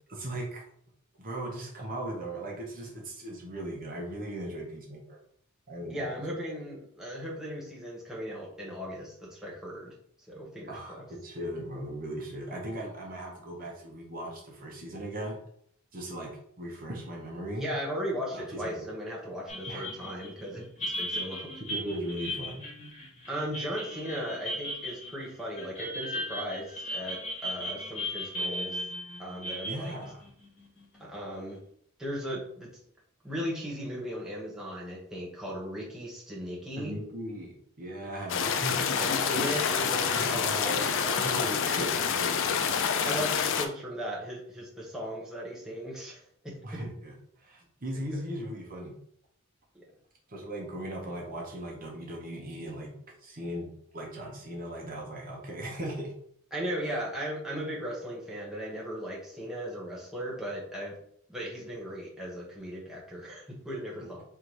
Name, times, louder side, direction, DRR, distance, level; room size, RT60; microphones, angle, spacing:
voice 1, 0.1-0.6 1.2-5.2 5.7-6.1 10.7-15.4 15.9-17.7 18.3-18.8 19.7-19.9 21.7-22.6 29.6-30.2 36.8-39.0 40.1-42.6 46.6-49.0 50.3-52.9 53.2-56.1 64.0-64.1, right 1 dB, 40° right, -1 dB, 0.9 m, -38 dB
voice 2, 5.9-9.9 10.3-11.1 17.6-21.5 23.3-28.8 29.2-30.0 31.0-31.6 32.0-32.7 33.2-37.0 39.0-41.8 43.0-46.8 48.1-48.2 49.7-49.8 56.5-61.0 61.3-64.2, equal, 5° right, -5 dB, 0.9 m, -37 dB
sound 1, 19.5-31.2, equal, 30° left, 1.3 m, -37 dB
sound 2, 38.3-43.7, left 7 dB, 60° left, 0.4 m, -27 dB
3.5 x 2.6 x 4.6 m, 0.66 s
head